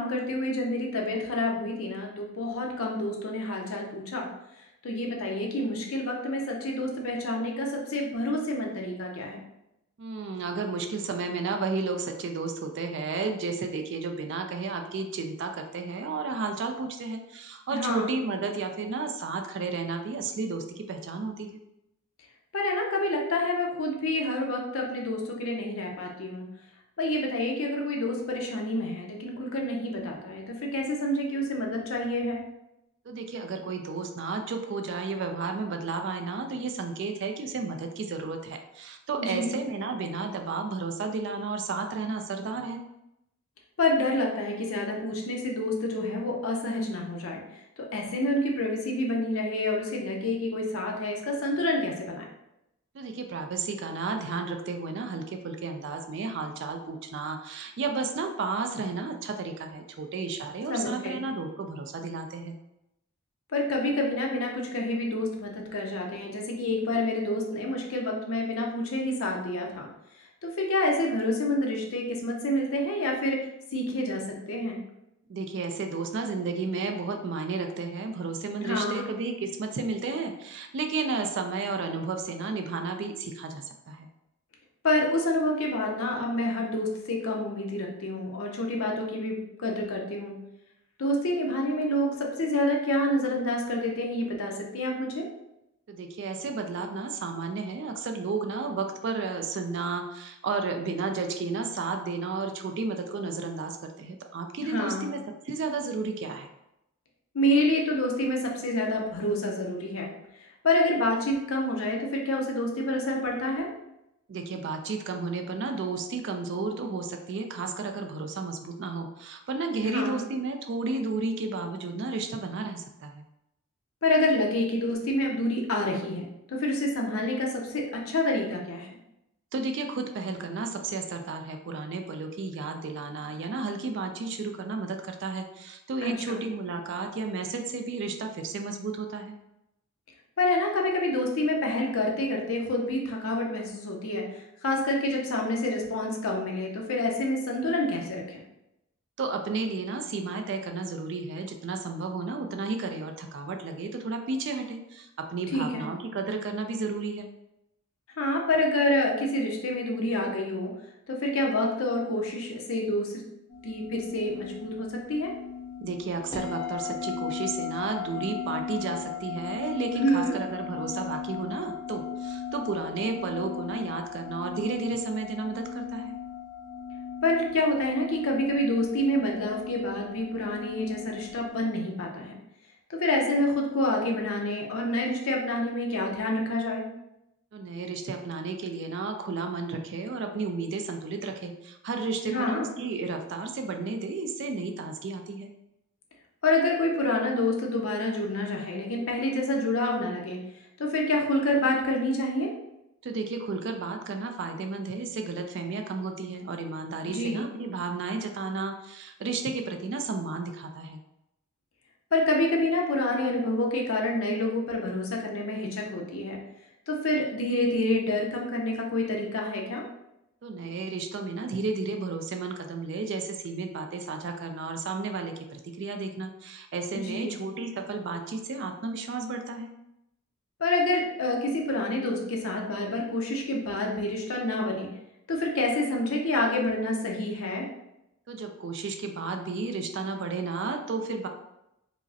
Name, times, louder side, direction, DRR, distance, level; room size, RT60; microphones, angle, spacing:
voice 1, 0.0-4.3 4.8-9.4 17.7-18.1 22.5-26.5 27.0-32.4 39.2-39.6 43.8-47.4 47.8-52.2 60.7-61.2 63.5-69.9 70.4-73.5 73.7-74.8 78.6-79.1 84.8-90.3 91.0-95.3 104.7-105.1 107.3-110.1 110.4-113.7 119.8-120.2 124.0-126.2 126.5-128.9 136.0-136.4 140.4-148.4 155.5-155.8 158.2-160.7 161.1-163.2 163.6-165.3 169.9-170.4 177.2-182.3 182.9-186.9 192.2-192.7 196.4-200.4 200.8-202.5 207.1-207.4 212.1-216.4 216.9-219.8 226.9-227.4 230.6-234.9 235.3-237.6, left 1 dB, 70° left, 0 dB, 0.6 m, -28 dB
voice 2, 10.0-21.5 33.1-42.8 52.9-62.6 75.3-84.1 95.9-106.5 114.3-123.2 129.5-139.3 149.2-157.3 165.8-176.1 187.5-195.5 203.0-211.0 220.4-229.7 238.3-241.3, right 4 dB, 55° right, 5 dB, 0.3 m, -32 dB
sound 1, 163.5-181.5, left 8 dB, 20° left, 0.7 m, -37 dB
4.7 x 2.0 x 2.7 m, 0.85 s
head